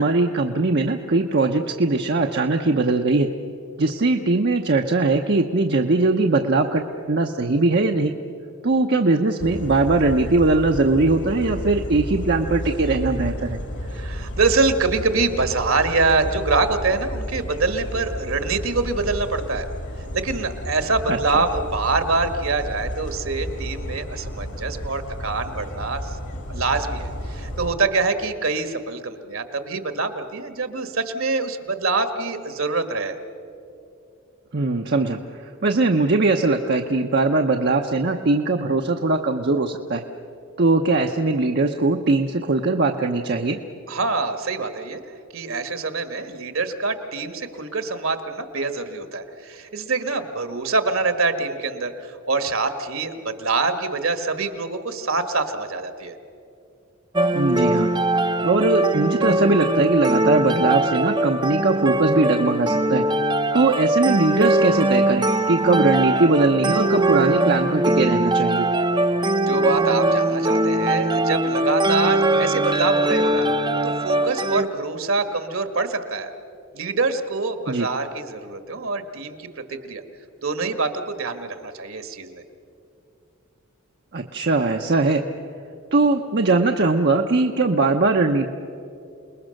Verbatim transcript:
हमारी कंपनी में ना कई प्रोजेक्ट्स की दिशा अचानक ही बदल गई है, जिससे टीम में चर्चा है कि इतनी जल्दी जल्दी बदलाव करना सही भी है या नहीं। तो क्या बिजनेस में बार बार रणनीति बदलना जरूरी होता है या फिर एक ही प्लान पर टिके रहना बेहतर है? दरअसल कभी-कभी बाजार या जो ग्राहक होते हैं ना, उनके बदलने पर रणनीति को भी बदलना पड़ता है। लेकिन ऐसा अच्छा। बदलाव बार-बार किया जाए तो उससे टीम में असमंजस और थकान बढ़ना स- लाजमी है। तो होता क्या है कि कई सफल कंपनियां तभी बदलाव करती हैं जब सच में उस बदलाव की जरूरत रहे। हम्म, समझा। वैसे मुझे भी ऐसा लगता है कि बार बार बदलाव से ना टीम का भरोसा थोड़ा कमजोर हो सकता है। तो क्या ऐसे में लीडर्स को टीम से खुलकर बात करनी चाहिए? हाँ, सही बात है ये कि ऐसे समय में लीडर्स का टीम से खुलकर संवाद करना बेहद ज़रूरी होता है। इससे एक ना भरोसा बना रहता है टीम के अंदर और साथ ही बदलाव की वजह सभी लोगों को साफ-साफ समझ आ जाती है। हुँ, जी हाँ। और मुझे तो ऐसा भी लगता है कि लगातार बदलाव से ना कंपनी का फ़ोकस भी डगमगा सकता है। तो ऐसे में लीडर्स कैसे तय करें कि कब रणनीति बदलनी है और कब पुराने प्लान पर टिके रहना चाहिए? जो बात आप जानना चाहते हैं, जब लगातार ऐसे बदलाव हो रहे हो ना, तो फोकस और भरोसा कमज़ोर पड़ सकता है। लीडर्स को जी। बाज़ार की ज़रूरतों और टीम की प्रतिक्रिया, दोनों ही बातों को ध्यान में रखना चाहिए इस चीज़ में। अच्छा, ऐसा है। तो मैं जानना चाहूँगा कि क्या बार-बार रणनीति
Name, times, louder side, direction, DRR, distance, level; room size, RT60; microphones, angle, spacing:
voice 1, 0.0-3.3 3.8-8.1 8.6-13.6 21.1-21.2 34.5-40.0 40.6-43.6 57.3-57.9 58.4-63.0 63.5-68.7 77.7-77.9 84.1-85.2 85.9-88.5, right 3 dB, 50° right, 3 dB, 0.8 m, -20 dB
sound 1, 9.4-27.7, equal, 60° left, 2.0 m, -32 dB
voice 2, 13.9-19.6 20.1-26.2 26.5-33.2 43.9-45.0 45.3-56.1 69.5-73.5 73.8-76.3 76.7-80.0 80.4-82.4, right 3 dB, 65° right, 8 dB, 1.6 m, -25 dB
sound 2, 57.1-74.6, right 1 dB, 20° right, 0.6 m, -21 dB
28.5 x 20.5 x 6.5 m, 2.6 s
head